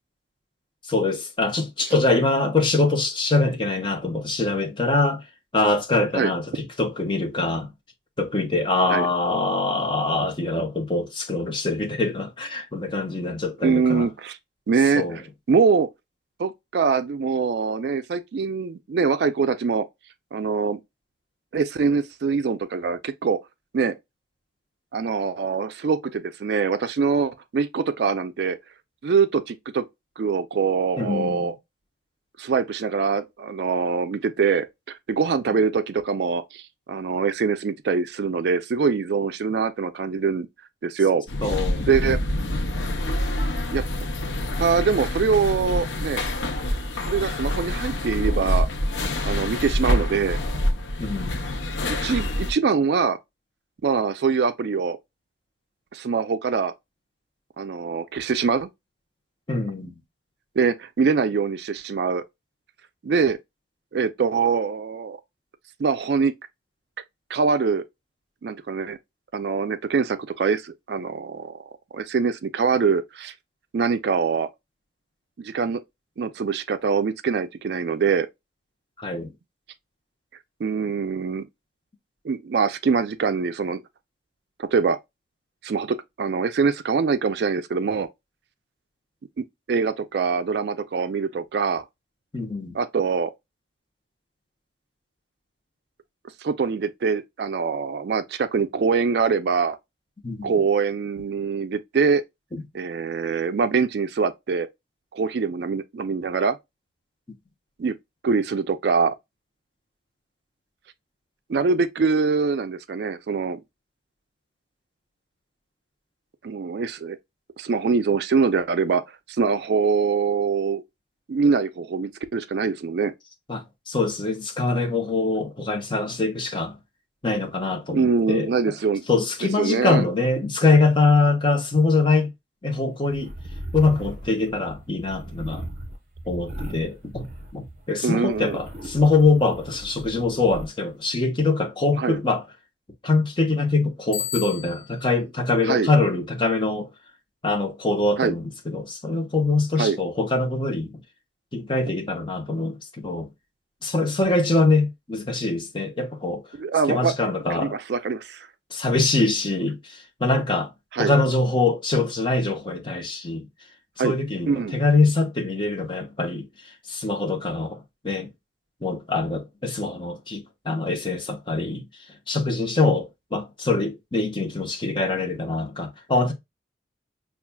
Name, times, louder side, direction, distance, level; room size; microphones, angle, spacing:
voice 1, 0.9-5.2 5.5-7.7 8.2-14.1 15.0-15.2 31.0-31.5 35.5-35.6 41.4-41.9 51.0-51.5 59.5-60.0 79.0-79.3 92.3-92.8 100.2-100.5 123.5-126.8 127.2-128.5 129.1-132.3 132.6-133.3 133.7-135.6 136.3-142.4 143.0-146.9 147.4-151.0 151.5-153.3 153.8-156.4 156.9-157.7 158.7-160.7 161.0-163.5 164.0-168.3 168.8-171.8 172.3-176.3, left 3 dB, 25° left, 0.8 m, -23 dB
voice 2, 13.6-14.4 14.7-15.0 15.5-15.9 16.4-19.8 20.3-20.8 21.5-23.4 23.7-24.0 24.9-28.6 29.0-29.9 30.2-31.5 32.4-36.6 36.9-40.5 40.8-41.2 41.9-42.2 43.7-43.8 44.6-46.2 47.1-48.7 49.2-50.4 51.9-53.2 53.8-55.0 55.9-56.7 57.6-58.7 60.6-62.2 63.0-63.4 63.9-65.2 65.8-66.3 67.3-67.8 68.4-69.0 69.3-71.6 71.9-73.3 73.7-74.5 75.4-75.8 76.2-78.3 80.6-81.5 82.2-83.8 84.6-85.0 85.6-88.1 89.4-91.8 92.7-93.3 96.4-99.8 100.4-102.2 102.7-104.7 105.1-106.6 107.8-107.9 108.2-109.1 111.5-113.6 116.4-117.2 117.6-119.0 119.4-120.8 121.3-123.1 127.9-129.0 129.6-130.0 138.0-138.6 142.0-142.2 145.7-145.9 148.2-148.4 149.8-150.0 156.6-157.1 157.5-158.5 160.9-161.1 164.0-164.2 164.5-164.7, right 5 dB, 65° right, 0.4 m, -23 dB
sound 1, 41.3-52.5, left 1 dB, 85° left, 0.7 m, -26 dB
sound 2, 133.1-137.9 138.3-140.7, right 1 dB, 45° right, 0.9 m, -38 dB
Bicycle bell, 144.1-145.1, left 8 dB, 5° left, 1.6 m, -32 dB
5.7 x 2.4 x 2.2 m
head